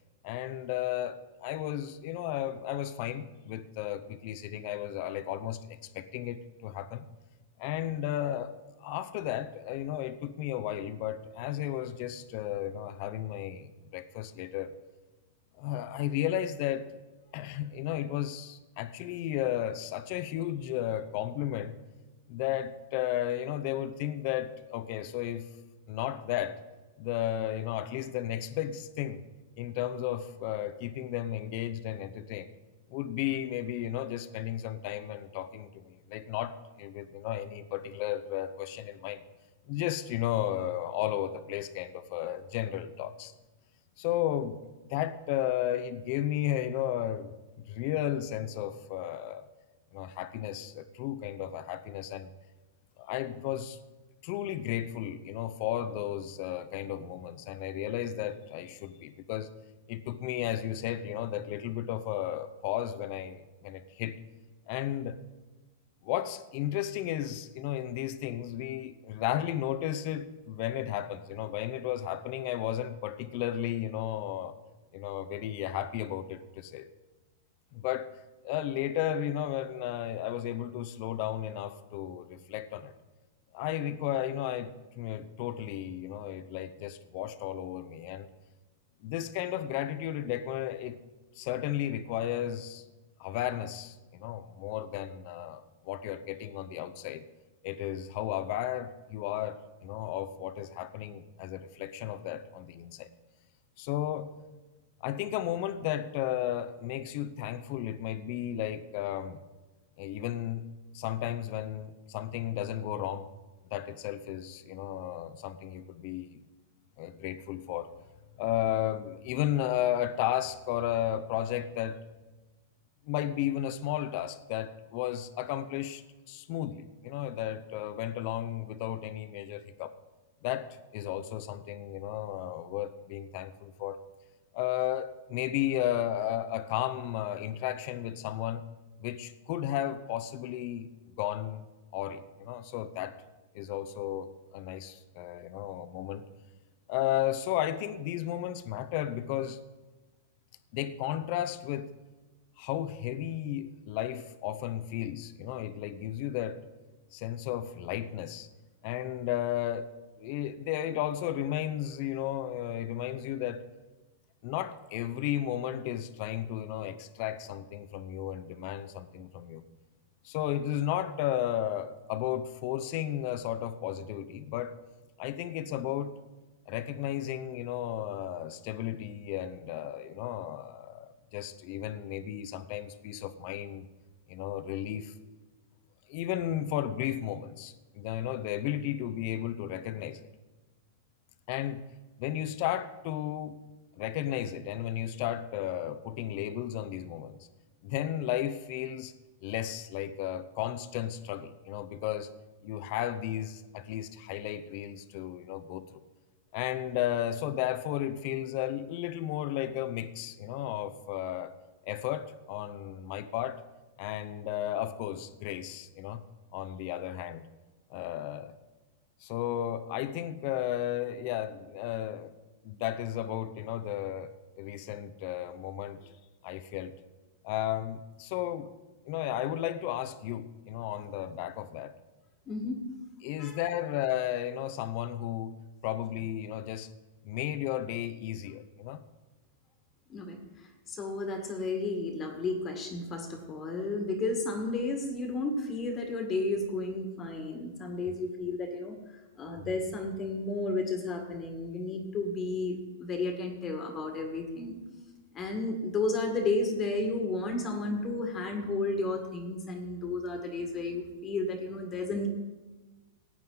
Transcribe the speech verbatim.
And uh, I was, you know, I, I was fine with uh, quickly sitting. I was uh, like almost expecting it to happen. And uh, after that, uh, you know, it took me a while, but as I was just, uh, you know, having my breakfast later, uh, I realized that, you know, it was actually uh, such a huge uh, compliment that, uh, you know, they would think that, okay, so if not that, the, you know, at least the next best thing in terms of uh, keeping them engaged and entertained would be maybe, you know, just spending some time and talking to me, like not with, you know, any particular uh, question in mind, just, you know, uh, all over the place kind of uh, general talks. So that uh, it gave me a, you know, a real sense of uh, you know, happiness, a true kind of a happiness. And I was truly grateful, you know, for those uh, kind of moments. And I realized that I should be, because it took me, as you said, you know, that little bit of a pause when I when it hit. And what's interesting is, you know, in these things we rarely notice it when it happens. You know, when it was happening, I wasn't particularly, you know, you know, very happy about it, to say. But uh, later, you know, when uh, I was able to slow down enough to reflect on it, I require, you know, I uh, totally, you know, it like just washed all over me. And this kind of gratitude, it, require- it certainly requires awareness, you know, more than uh, what you're getting on the outside. It is how aware you are, you know, of what is happening as a reflection of that on the inside. So I think a moment that uh, makes you thankful, it might be like, um, even sometimes when something doesn't go wrong, that itself is, you know, something you could be uh, grateful for. Uh, even uh, a task or a project that might be even a small task that was accomplished smoothly, you know, that uh, went along without any major hiccup. That is also something, you know, uh, worth being thankful for. Uh, maybe a, a, a calm uh, interaction with someone which could have possibly gone awry, you know, so that is also a nice, uh, you know, moment. Uh, so I think these moments matter because they contrast with how heavy life often feels. You know, it like gives you that sense of lightness. And uh, it, there it also reminds, you know, uh, it reminds you that not every moment is trying to, you know, extract something from you and demand something from you. So it is not uh, about forcing a sort of positivity, but I think it's about recognizing, you know, uh, stability and, uh, you know, uh, just even maybe sometimes peace of mind, you know, relief, even for brief moments. You know, the ability to be able to recognize it. And when you start to recognize it, and when you start uh, putting labels on these moments, then life feels less like a constant struggle, you know, because you have these at least highlight reels to, you know, go through. And uh, so therefore it feels a little more like a mix, you know, of uh, effort on my part, and uh, of course grace, you know, on the other hand. uh, so I think, uh, yeah, uh, that is about, you know, the recent uh, moment I felt. Um, so, you know, I would like to ask you, you know, on the back of that, Mhm. is there, uh, you know, someone who probably, you know, just made your day easier, you know? Okay, so that's a very lovely question, first of all, because some days you don't feel that your day is going fine. Some days you feel that, you know, uh, there's something more which is happening. You need to be very attentive about everything. And those are the days where you want someone to handhold your things, and those are the days where you feel that, you know, there's a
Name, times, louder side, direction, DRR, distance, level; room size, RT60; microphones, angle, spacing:
voice 1, 0.2-7.0 7.6-8.5 8.8-14.7 15.6-16.9 17.3-21.8 22.3-25.5 25.9-26.6 27.0-29.2 29.6-32.5 32.9-39.2 39.7-43.3 44.0-44.6 44.9-47.3 47.7-49.5 49.9-52.3 53.0-53.8 54.2-59.5 59.9-64.2 64.7-65.2 66.0-74.6 74.9-76.9 77.7-78.1 78.4-82.9 83.5-88.3 89.0-91.0 91.4-92.8 93.2-97.2 97.6-103.1 103.8-104.3 105.0-109.4 110.0-110.6 110.9-113.3 113.7-116.4 117.0-117.9 118.4-122.0 123.0-129.9 130.4-134.0 134.5-138.6 139.0-141.6 141.9-143.2 143.5-146.2 146.9-149.6 150.7-151.9 152.6-156.6 157.1-158.5 158.8-159.9 160.2-163.6 164.4-169.6 170.2-174.8 175.2-176.2 176.7-183.9 184.3-185.1 186.1-190.3 191.5-191.9 192.2-193.6 194.0-197.5 197.8-199.1 199.4-202.3 202.6-205.9 206.5-211.6 211.8-213.6 214.0-216.2 216.5-217.5 217.9-218.5 219.2-222.3 222.6-224.3 224.6-226.2 226.4-226.9 227.4-228.7 229.0-231.9 233.2-236.9 237.2-239.0, left 12 dB, 50° left, 12 dB, 0.8 m, -34 dB
voice 2, 232.5-233.0 233.4-233.6 240.1-249.0 249.4-254.8 255.3-262.3, left 3 dB, 25° left, 4 dB, 1.7 m, -32 dB
16.0 x 9.1 x 3.9 m, 1.2 s
hypercardioid pair, 130°, 0 cm